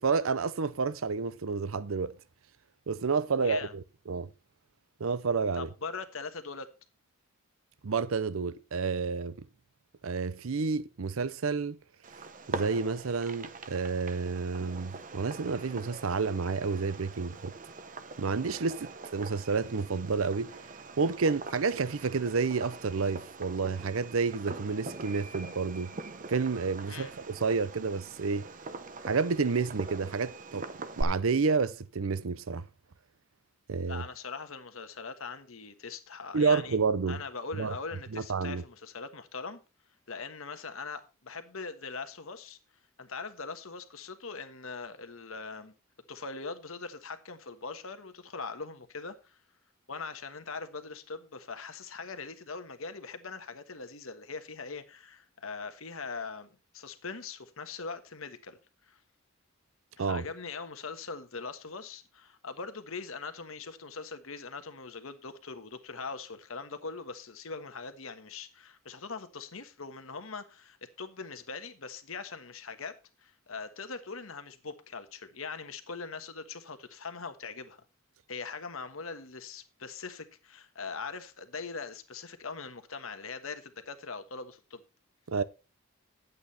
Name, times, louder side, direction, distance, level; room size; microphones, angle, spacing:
voice 1, 0.0-2.1 2.9-3.8 4.1-4.3 5.0-5.7 7.8-9.5 10.0-11.8 12.5-17.5 18.2-20.5 21.0-25.9 26.3-28.5 29.0-30.7 31.0-32.6 33.7-34.0 36.3-37.2 37.6-37.7 38.1-38.6 60.0-60.2 85.3-85.4, right 4 dB, 70° right, 0.6 m, -30 dB
voice 2, 3.4-3.7 5.6-6.7 26.9-27.1 33.9-36.8 37.1-39.6 40.1-42.6 43.0-45.7 46.1-49.4 49.9-59.0 60.0-72.9 73.2-77.8 78.3-84.8, left 4 dB, 70° left, 1.4 m, -41 dB
Fireworks, 12.0-31.0, right 3 dB, 40° right, 0.8 m, -43 dB
10.5 x 8.5 x 4.2 m
head